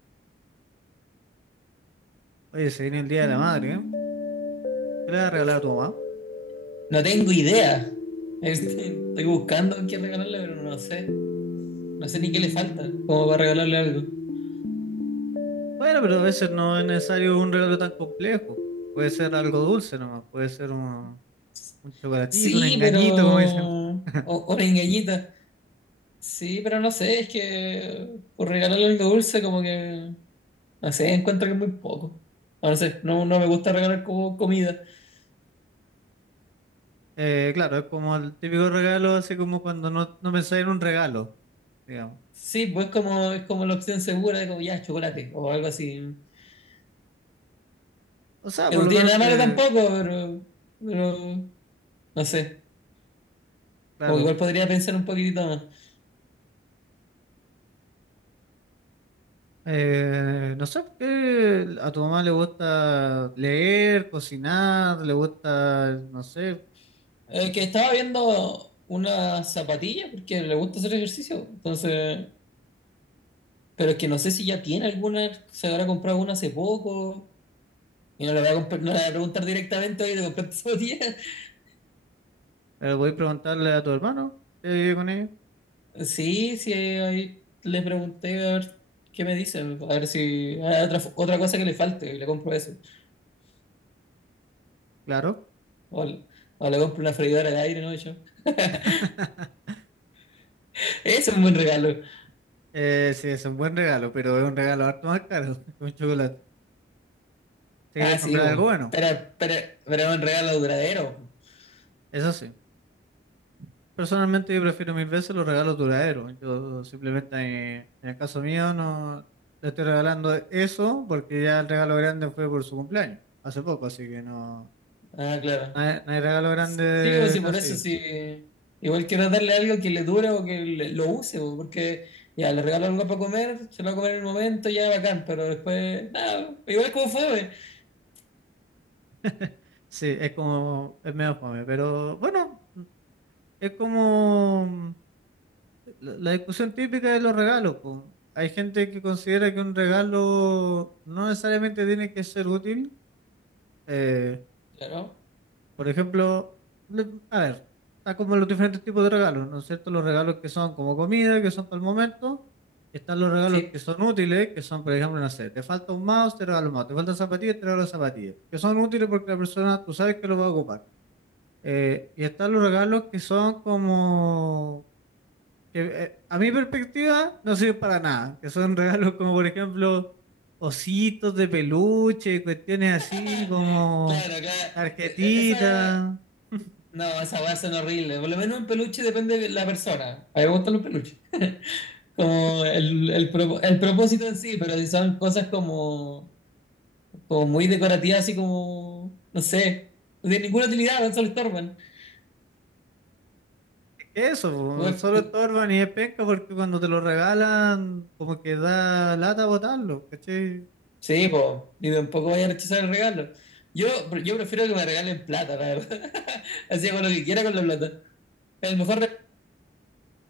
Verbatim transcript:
Oye, se viene el Día de la Madre, ¿eh? ¿Qué le vas a regalar a tu mamá? No tengo idea. Estoy buscando qué regalarle, pero no sé. No sé ni qué le falta como para regalarle algo. Bueno, pero a veces no es necesario un regalo tan complejo. Puede ser algo dulce nomás. Puede ser un, un chocolatito, sí, un engañito, pero... como dicen. O, una engañita. Sí, pero no sé, es que por regalarle algo dulce como que... No sé, encuentro que es muy poco. No, no sé, no, no me gusta regalar como comida. Eh, claro, es como el típico regalo, así como cuando no, no pensáis en un regalo, digamos. Sí, pues como, es como la opción segura de como ya, chocolate o algo así. O sea, Que por no lo tiene menos nada malo que, tampoco, pero, pero no sé. Como que claro, igual podría pensar un poquitito más. eh, no sé, ¿qué a tu mamá le gusta leer, cocinar, le gusta, no sé, Eh, que estaba viendo una zapatilla porque le gusta hacer ejercicio. Entonces, pero es que no sé si ya tiene alguna, se habrá comprado una hace poco. Y no le voy a, comprar- no le voy a preguntar directamente, oye, ¿te compraste zapatilla? pero voy a preguntarle a tu hermano que vive con ella. Sí, sí, ahí le pregunté a ver qué me dicen, a ver si hay otra, otra cosa que le falte, y le compro eso. Claro. O, le o le compro una freidora de aire, ¿no? Yo. Ese es un buen regalo. Eh, sí, es un buen regalo, pero es un regalo harto más caro que un chocolate. Si Ah, quieres sí, comprar algo po. bueno, Pero, pero, pero es un regalo duradero. eso sí. Personalmente yo prefiero mil veces los regalos duraderos. Yo simplemente, en en el caso mío, no le estoy regalando eso porque ya el regalo grande fue por su cumpleaños, hace poco, así que no, Ah, claro. no hay, no hay regalo Sí, pues grande sí, por eso así. sí. Igual quiero darle algo que le dure o que le- lo use, po, porque ya le regalo algo para comer, se lo va a comer en el momento, ya bacán, pero después, nada, igual como fue. Sí, es como, es medio fome, pero bueno, es como la, la discusión típica de los regalos, po. Hay gente que considera que un regalo no necesariamente tiene que ser útil. eh, Claro. Por ejemplo, le- a ver, está como los diferentes tipos de regalos, ¿no es cierto? Los regalos que son como comida, que son para el momento. Están los regalos que Sí, son útiles, que son, por ejemplo, no sé, te falta un mouse, te regalo un mouse, te faltan zapatillas, te regalo zapatillas. Que son útiles porque la persona, tú sabes que lo va a ocupar. Eh, y están los regalos que son como, que, eh, a mi perspectiva, no sirven para nada. Que son regalos como, por ejemplo, ositos de peluche, cuestiones así como claro, claro. E- e- Esa, tarjetitas. no, esa weá son horribles. Por lo menos un peluche depende de la persona. A mí me gustan los peluches. Como el, el, propo- el propósito en sí, pero si son cosas como, como muy decorativas, así como, no sé, no tienen ninguna utilidad, solo estorban. Eso, po, Igual, solo estorban y es penca porque cuando te lo regalan, como que da lata botarlo, ¿cachai? sí, pues, ni tampoco voy a rechazar el regalo. Yo, yo prefiero que me regalen plata, la verdad. Así hago lo que quiera con la plata. El mejor regalo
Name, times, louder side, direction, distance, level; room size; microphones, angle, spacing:
voice 1, 2.5-3.9 5.1-5.9 15.8-18.6 19.0-21.2 22.0-23.7 24.1-24.2 37.2-41.3 41.9-42.1 48.4-49.6 54.0-54.3 59.7-66.6 82.8-84.3 84.6-85.3 95.1-95.3 99.2-99.8 102.7-106.3 107.9-108.9 112.1-112.5 114.0-119.2 119.6-123.2 123.4-124.7 125.7-127.8 139.4-139.5 139.9-142.8 143.6-144.9 146.0-148.1 148.4-152.9 153.9-154.4 155.8-156.4 156.9-157.6 158.1-162.4 163.1-170.8 171.6-174.8 175.7-180.0 180.6-184.2 184.8-186.2 186.5-186.6 204.2-210.0 210.3-210.6, right 4 dB, 80° right, 0.7 m, -24 dB
sound 1, 3.2-19.8, left 3 dB, 50° left, 0.5 m, -31 dB
voice 2, 6.9-7.9 8.4-11.1 12.0-14.1 22.3-25.2 26.2-30.2 30.8-32.1 32.6-35.0 42.4-46.1 48.7-50.4 50.8-51.4 52.2-52.5 54.1-55.6 67.3-68.6 68.9-72.3 73.8-77.2 78.2-81.5 85.9-87.3 87.6-88.7 89.1-92.8 95.9-96.2 96.6-98.2 98.4-99.0 100.7-102.2 108.0-108.6 108.9-111.3 125.1-125.8 127.0-128.4 128.8-137.8 154.8-155.1 163.5-163.6 183.1-183.8 184.1-184.8 185.0-185.9 186.9-196.3 197.3-199.8 200.2-202.1 204.8-205.0 211.0-213.3 213.7-217.9 218.6-219.1, left 2 dB, 35° left, 1.1 m, -24 dB
13.0 x 4.9 x 5.4 m
head